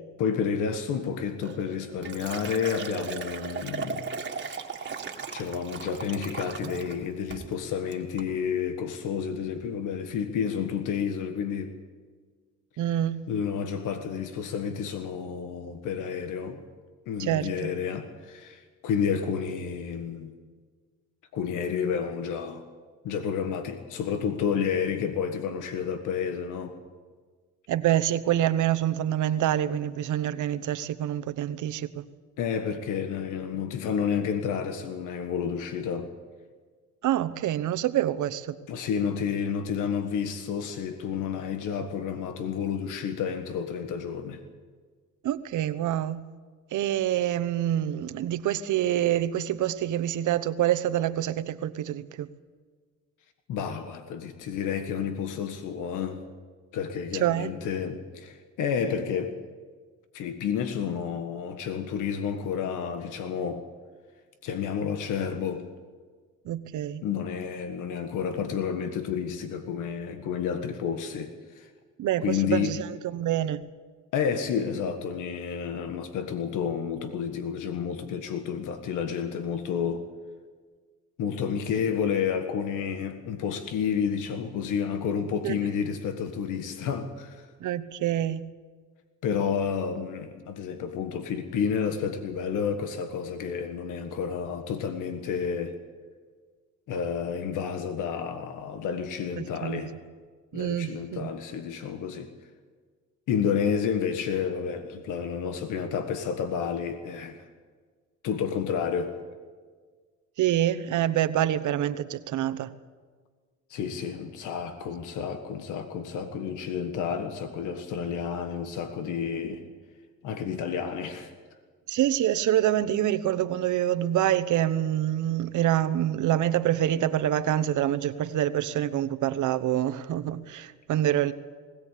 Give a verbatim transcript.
Poi per il resto un pochetto per risparmiare abbiamo, ci eravamo già pianificati dei- degli spostamenti costosi, ad esempio, vabbè, le Filippine sono tutte isole, quindi Mm, la maggior parte degli spostamenti sono per aereo, in via certo. aerea, quindi alcuni, alcuni aerei li avevamo già, già programmati, soprattutto gli aerei che poi ti fanno uscire dal paese, no? E beh, sì, quelli almeno sono fondamentali, quindi bisogna organizzarsi con un po' di anticipo. Eh, perché non ti fanno neanche entrare se non hai un volo d'uscita. Ah, ok, non lo sapevo questo. Sì, non ti, non ti danno avviso se tu non hai già programmato un volo d'uscita entro trenta giorni. Ok, wow. E mm, di questi, di questi posti che hai visitato, qual è stata la cosa che ti ha colpito di più? Bah, guarda, ti, ti direi che ogni posto ha il suo, eh? Perché Cioè? chiaramente... Eh, perché Filippine ci sono- c'è un turismo ancora, diciamo, chiamiamolo acerbo, Ok. non è, non è ancora particolarmente turistica come, come gli altri posti. Beh, questo penso sia anche Quindi, un bene. eh sì, esatto, ogni- è un aspetto molto, molto positivo che ci è molto piaciuto, infatti la gente è molto, molto amichevole, alcuni un po' schivi, diciamo così, ancora un po' timidi rispetto al turista, Ok. però ehm, ad esempio appunto Filippine l'aspetto più bello è questa cosa che non è ancora totalmente eh, invasa da- dagli Dal occidentali, turismo. dagli Mm, mm. occidentali, sì, diciamo così. Indonesia invece, vabbè, la la nostra prima tappa è stata Bali, eh, tutto al contrario. Sì? Eh beh, Bali è veramente gettonata. Sì, sì, un sacco, un sacco, un sacco, un sacco di occidentali, un sacco di australiani, un sacco di... anche di italiani. Sì, sì, assolutamente. Io mi ricordo quando vivevo a Dubai che mm, era mm, la meta preferita per le vacanze della maggior parte delle persone con cui parlavo quando ero lì.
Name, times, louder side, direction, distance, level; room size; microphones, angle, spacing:
voice 1, 0.2-4.1 5.3-11.8 13.3-16.6 17.1-20.3 21.3-22.7 23.0-26.8 32.4-36.1 38.7-44.4 53.5-56.2 56.7-59.4 60.1-63.6 64.4-65.7 67.0-71.7 72.2-72.8 74.1-80.1 81.2-87.5 89.2-95.8 96.9-99.9 100.5-102.3 103.3-107.4 108.2-109.2 113.7-119.6 120.2-121.3, left 7 dB, 90° left, 1.6 m, -30 dB
Liquid, 1.4-7.0 7.3-7.6 7.9-8.3, right 5 dB, 40° right, 2.1 m, -37 dB
voice 2, 12.8-13.2 17.2-17.7 27.7-32.0 37.0-38.5 45.2-46.2 46.7-52.3 57.2-57.5 66.4-67.0 72.0-73.6 85.4-85.6 87.6-88.4 99.4-99.9 100.5-101.3 110.4-112.7 121.9-131.3, right 12 dB, 80° right, 1.1 m, -26 dB
20.5 x 17.5 x 8.5 m
cardioid pair, 90°, 30 cm